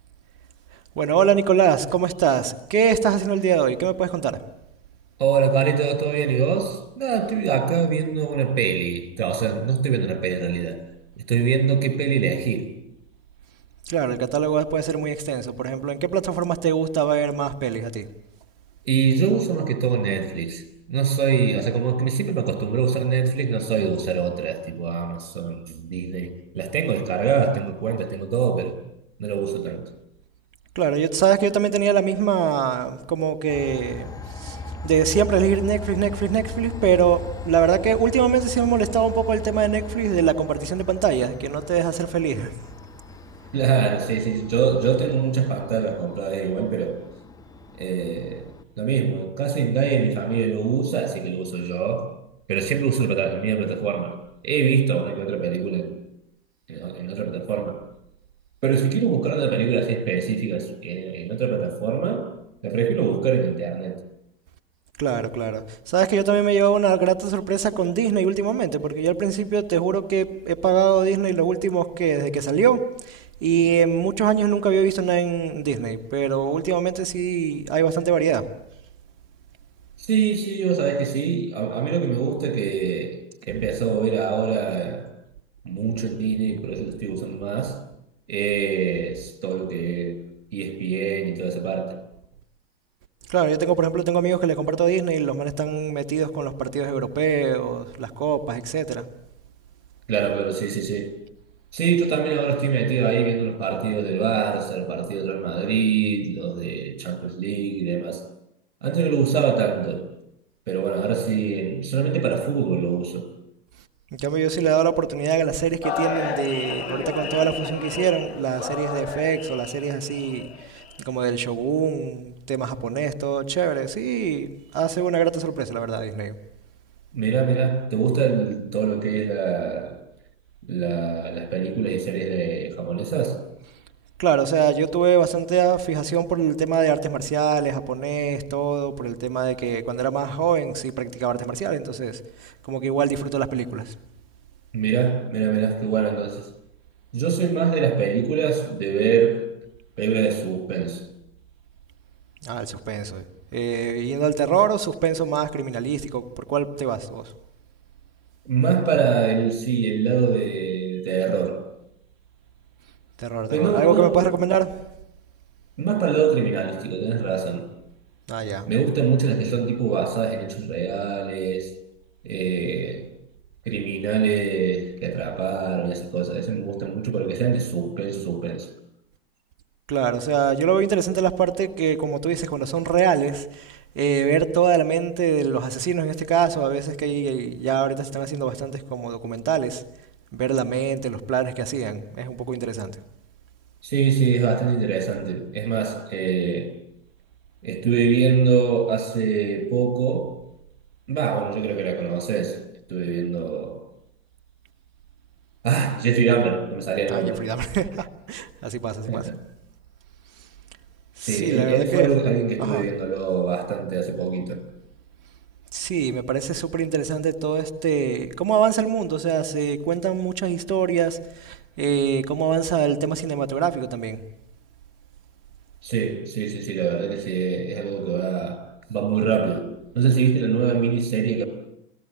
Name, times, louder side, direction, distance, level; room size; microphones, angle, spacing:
voice 1, 1.0-4.4 13.9-18.1 30.8-34.6 34.8-42.6 65.0-78.4 93.3-99.1 114.1-124.5 124.7-126.4 134.2-143.9 152.4-153.3 153.5-157.2 163.2-164.7 168.3-168.7 179.9-189.8 190.3-192.9 207.1-209.3 211.2-212.2 212.6-212.9 215.7-224.2, right 9 dB, 50° right, 1.9 m, -23 dB
voice 2, 5.2-10.8 11.2-12.7 18.9-20.6 20.9-28.8 29.2-29.9 43.5-47.0 47.8-48.4 48.8-52.1 52.5-54.2 54.4-56.0 56.7-57.8 58.6-62.3 62.6-64.0 80.1-85.1 85.6-87.8 88.3-90.2 90.5-92.0 100.1-101.2 101.7-108.2 108.8-110.1 110.7-113.3 127.1-130.0 130.6-133.4 144.7-146.5 147.1-149.5 150.0-151.0 158.5-161.7 163.5-164.3 165.8-167.7 168.7-171.7 172.2-173.1 173.7-178.7 193.8-196.7 197.6-200.3 201.1-202.6 202.9-203.8 205.6-207.5 209.1-209.4 211.2-214.6 225.8-228.6 228.9-231.5, right 7 dB, 70° right, 4.5 m, -23 dB
Train, 33.5-48.6, left 5 dB, 10° left, 2.0 m, -37 dB
sound 1, 115.8-121.0, left 9 dB, 80° left, 1.1 m, -31 dB
28.0 x 18.5 x 8.8 m
hypercardioid pair, 100°, 31 cm